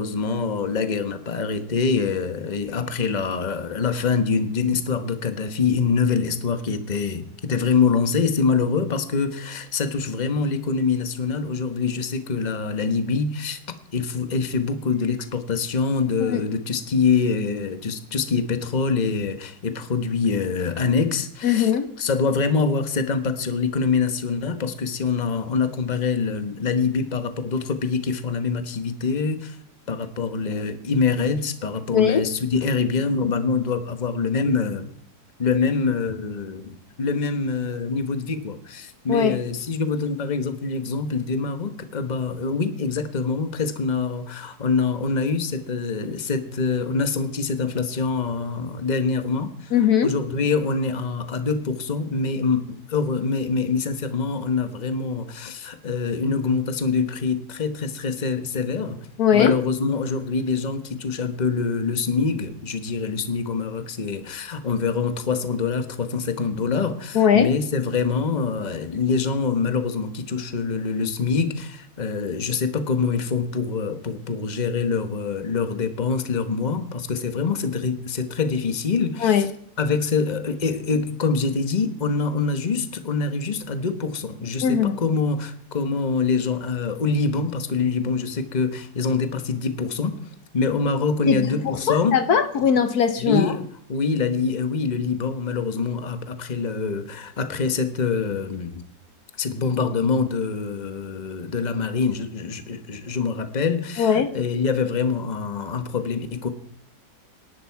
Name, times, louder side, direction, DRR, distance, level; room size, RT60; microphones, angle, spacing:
voice 1, 0.0-13.6 13.9-21.7 22.0-29.6 29.9-34.9 35.4-49.7 50.0-59.0 59.3-79.4 79.8-90.1 90.5-92.1 93.2-98.8 99.4-106.5, left 5 dB, 30° left, 8 dB, 1.2 m, -25 dB
voice 2, 21.4-21.9 31.9-32.3 39.1-39.4 49.7-50.1 59.2-59.6 67.1-67.5 79.2-79.5 84.6-85.0 91.3-93.5 104.0-104.3, left 8 dB, 65° left, 10 dB, 1.3 m, -20 dB
26.0 x 11.0 x 4.6 m, 0.66 s
omnidirectional pair, 1.8 m